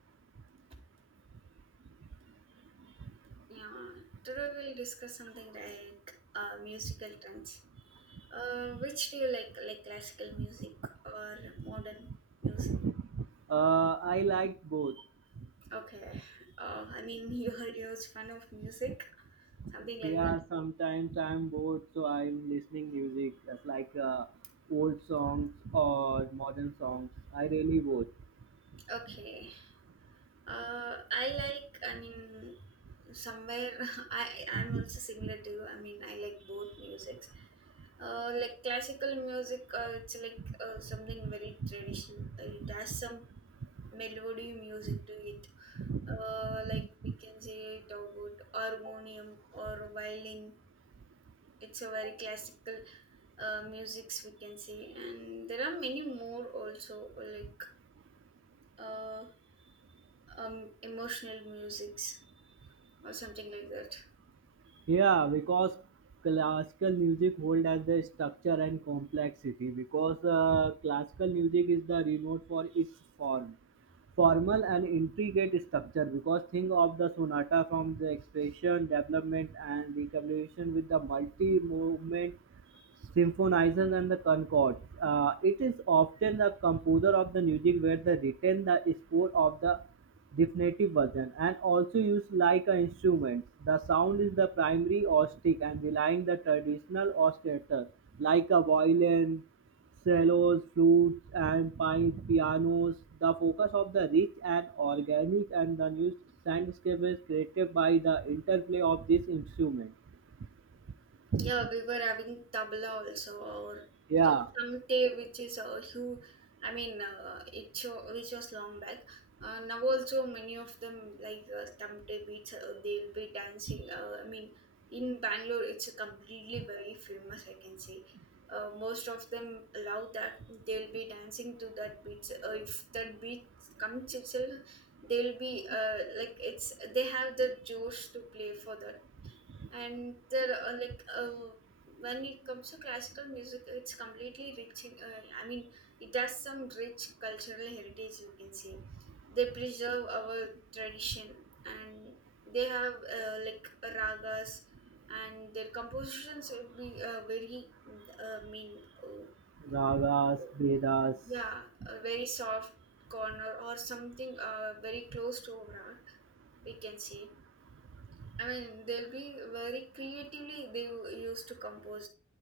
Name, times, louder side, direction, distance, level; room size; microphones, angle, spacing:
voice 1, 3.5-5.9 6.3-7.6 7.9-10.7 11.0-12.1 12.4-12.7 14.9-15.1 15.7-19.0 19.3-19.4 19.7-20.3 22.0-22.1 28.9-29.7 30.5-32.5 33.1-37.5 38.0-40.3 40.6-43.2 43.9-50.5 51.6-53.0 53.4-57.5 58.8-59.3 60.3-62.2 63.0-64.1 64.7-64.8 82.7-82.9 104.9-105.0 111.4-113.8 114.2-116.4 116.6-124.5 124.9-128.0 128.5-133.4 133.8-138.9 139.2-139.3 139.7-141.5 141.9-148.8 149.3-151.4 151.6-152.1 152.5-153.6 153.8-154.6 155.1-159.3 160.3-160.5 161.2-162.7 163.1-166.2 166.6-167.3 168.4-172.1, right 3 dB, 30° right, 2.5 m, -39 dB
voice 2, 12.4-13.2 13.5-14.9 20.0-24.3 24.7-27.1 27.3-28.1 34.7-34.8 41.2-41.3 41.9-42.3 42.6-42.7 44.8-45.0 45.8-46.2 46.7-47.1 64.9-65.8 66.2-72.9 73.2-73.5 74.2-82.3 83.2-89.8 90.3-97.9 98.2-99.4 100.1-102.9 103.2-106.1 106.5-109.9 111.3-111.5 114.1-114.5 159.6-161.2, right 6 dB, 80° right, 0.4 m, -29 dB
11.0 x 4.2 x 5.0 m
head